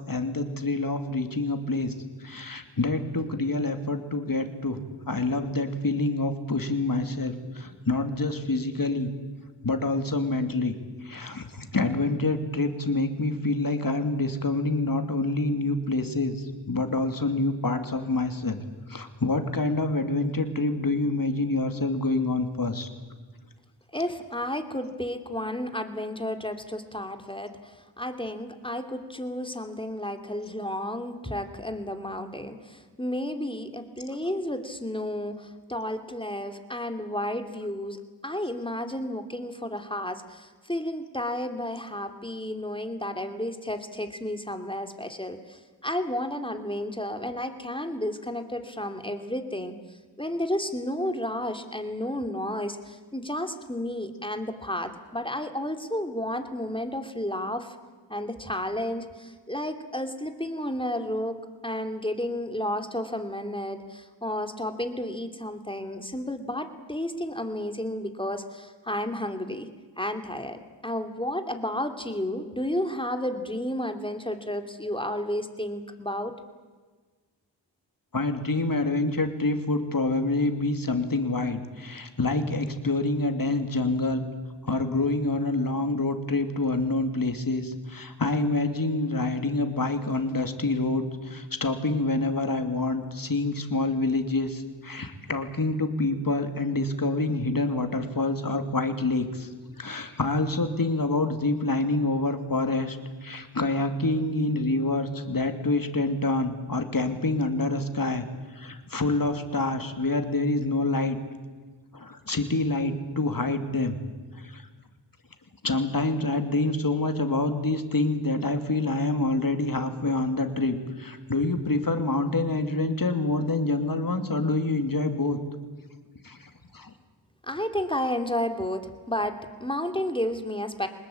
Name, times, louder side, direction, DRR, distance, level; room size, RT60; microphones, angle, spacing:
voice 1, 0.1-1.9 2.2-9.1 9.6-10.7 11.0-18.6 18.9-22.9 78.1-84.2 84.6-99.5 99.8-103.0 103.2-108.3 108.6-111.2 111.9-114.0 114.4-114.6 115.6-125.4 126.2-126.9, left 2 dB, 45° left, 7 dB, 2.9 m, -27 dB
voice 2, 23.9-49.8 50.2-57.8 58.1-69.7 70.0-76.3 127.4-130.9, left 1 dB, 10° left, 7 dB, 3.0 m, -32 dB
24.5 x 20.5 x 8.7 m, 1.4 s
cardioid pair, 50°, 45 cm